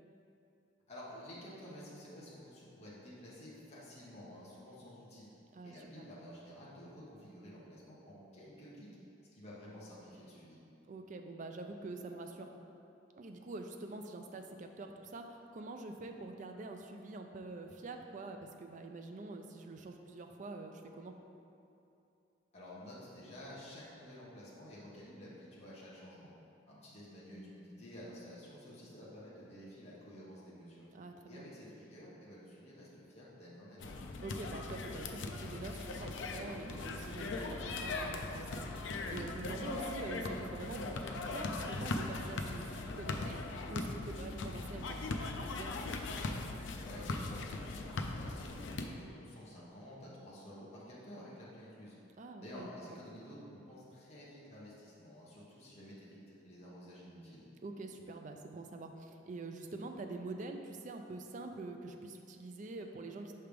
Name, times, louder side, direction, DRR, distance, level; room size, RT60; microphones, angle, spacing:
voice 1, 0.9-5.3 5.6-8.9 9.3-10.6 22.5-26.3 26.7-30.9 31.2-33.9 46.7-51.9 52.4-57.4, equal, 35° left, -8 dB, 1.0 m, -51 dB
voice 2, 5.5-6.1 10.9-12.5 13.2-21.1 30.9-31.5 34.2-45.7 52.2-53.0 57.6-63.3, right 2 dB, 40° right, 4 dB, 0.4 m, -46 dB
sound 1, 33.8-48.9, left 3 dB, 75° left, 0.4 m, -40 dB
5.8 x 3.3 x 5.1 m, 2.7 s
head